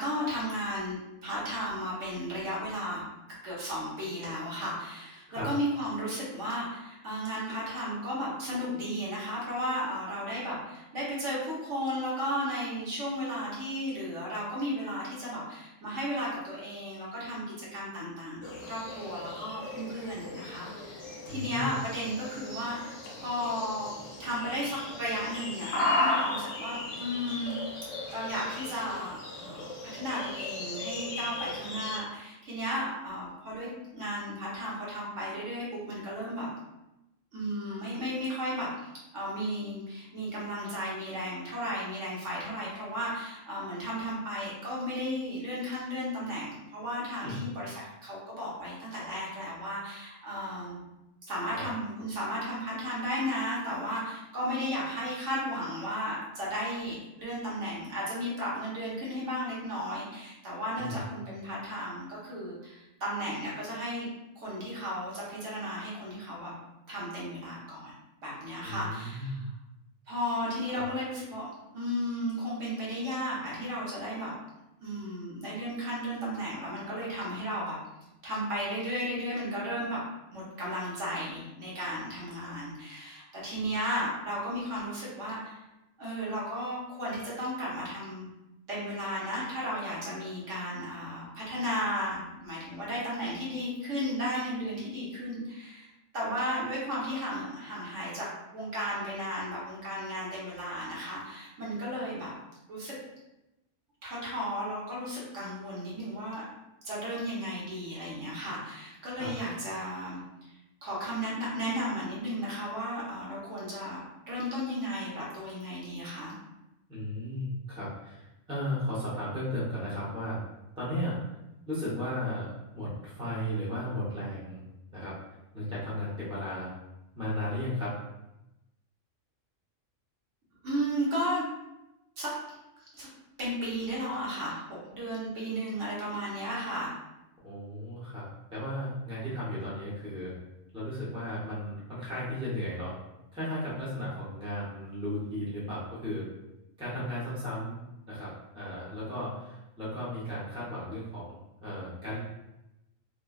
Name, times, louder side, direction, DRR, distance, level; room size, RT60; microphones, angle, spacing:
voice 1, 0.0-3.0 3.4-21.0 21.3-23.9 24.2-27.6 27.9-36.5 37.3-47.7 48.0-50.8 51.3-64.1 64.3-66.6 66.9-67.9 68.2-69.4 70.1-74.4 74.8-77.8 78.2-80.1 80.3-85.6 86.0-88.3 88.7-95.9 96.1-98.3 98.5-102.3 102.7-102.9 104.0-106.4 106.8-110.5 110.8-114.0 114.2-116.3 130.6-131.4 132.2-132.3 132.9-133.1 133.4-136.9, equal, 70° right, -6 dB, 1.3 m, -34 dB
sound 1, 18.4-32.0, left 2 dB, 65° left, 0.8 m, -36 dB
voice 2, 21.3-21.7 47.2-47.4 51.5-51.6 60.7-61.0 68.6-69.5 70.7-70.8 109.1-109.3 116.9-120.4 120.8-121.2 121.7-124.6 124.9-125.2 125.5-126.7 127.1-128.0 137.4-140.3 140.7-142.9 143.3-146.2 146.8-147.8 148.1-152.2, left 1 dB, 5° right, -9 dB, 0.7 m, -35 dB
3.2 x 2.3 x 2.3 m, 0.94 s
omnidirectional pair, 1.4 m